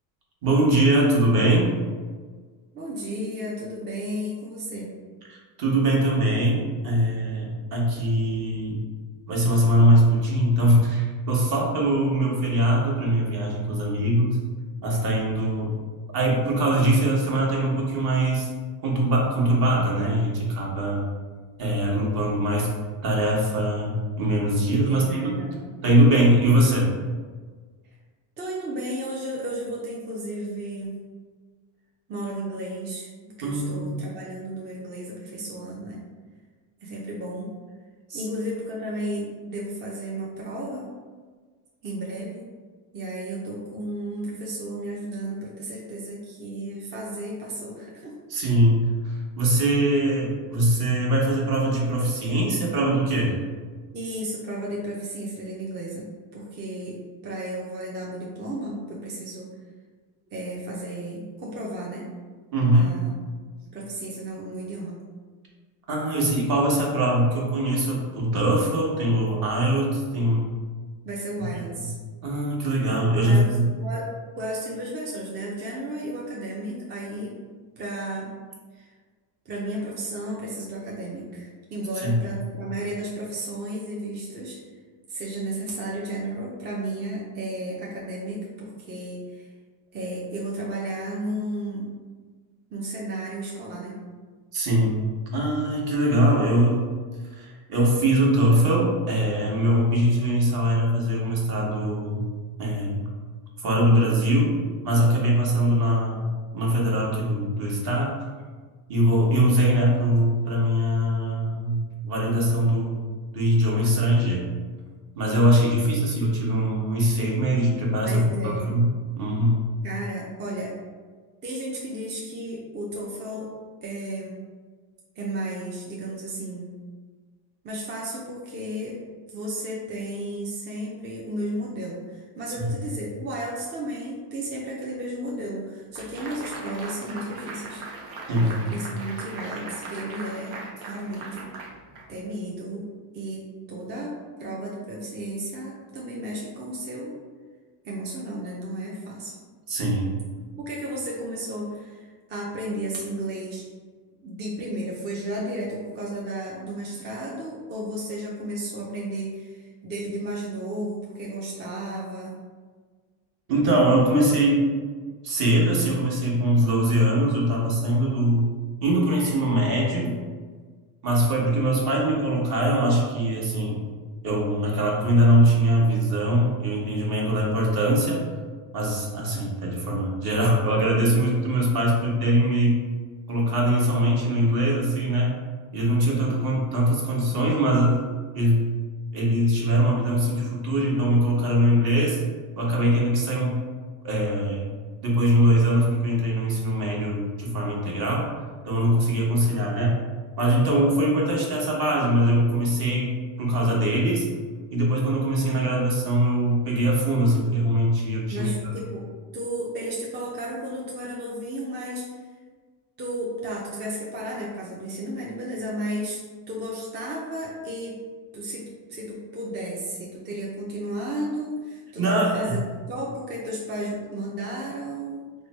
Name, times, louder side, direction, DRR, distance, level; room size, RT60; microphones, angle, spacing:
voice 1, 0.4-1.7 5.3-8.8 9.3-14.4 14.8-15.8 16.1-18.5 18.8-21.0 21.6-22.7 23.0-25.2 25.8-26.9 33.4-34.0 38.1-38.2 48.3-53.3 62.5-62.9 65.9-70.6 71.4-71.9 72.2-73.6 81.9-82.2 94.5-95.0 95.3-96.9 97.4-102.3 102.6-103.1 103.6-104.6 104.8-108.1 108.9-113.0 113.3-114.5 115.1-118.8 119.2-119.7 132.6-132.7 138.3-138.5 149.7-150.1 163.5-164.7 165.2-170.2 171.0-173.8 174.2-178.2 178.7-182.8 183.3-185.3 185.7-188.0 188.3-188.6 189.1-192.2 192.5-193.6 194.0-194.7 195.0-198.3 198.6-200.0 200.4-204.3 204.7-208.5 222.0-222.5, right 1 dB, 45° right, -3 dB, 1.1 m, -22 dB
voice 2, 2.7-4.9 24.8-25.7 28.4-31.0 32.1-36.0 36.8-37.5 38.1-40.9 41.8-42.5 42.9-48.2 53.9-59.5 60.3-62.1 62.7-63.2 63.7-65.0 71.1-72.0 73.1-74.1 74.4-77.4 77.8-78.3 78.7-78.9 79.5-84.6 85.1-89.5 89.9-91.9 92.7-94.0 118.0-118.8 119.8-120.8 121.4-123.5 123.8-124.4 125.2-126.7 127.6-129.0 129.3-137.8 138.3-141.5 142.1-142.9 143.1-147.2 147.8-149.3 150.6-153.7 154.2-162.4 208.3-209.0 209.3-212.1 213.0-216.2 216.5-218.0 218.3-222.6 222.9-225.2, right 1 dB, 25° right, -4 dB, 0.4 m, -33 dB
sound 1, 136.0-142.4, right 3 dB, 85° right, 0.7 m, -39 dB
3.0 x 2.2 x 4.1 m, 1.5 s
supercardioid pair, 115°, 49 cm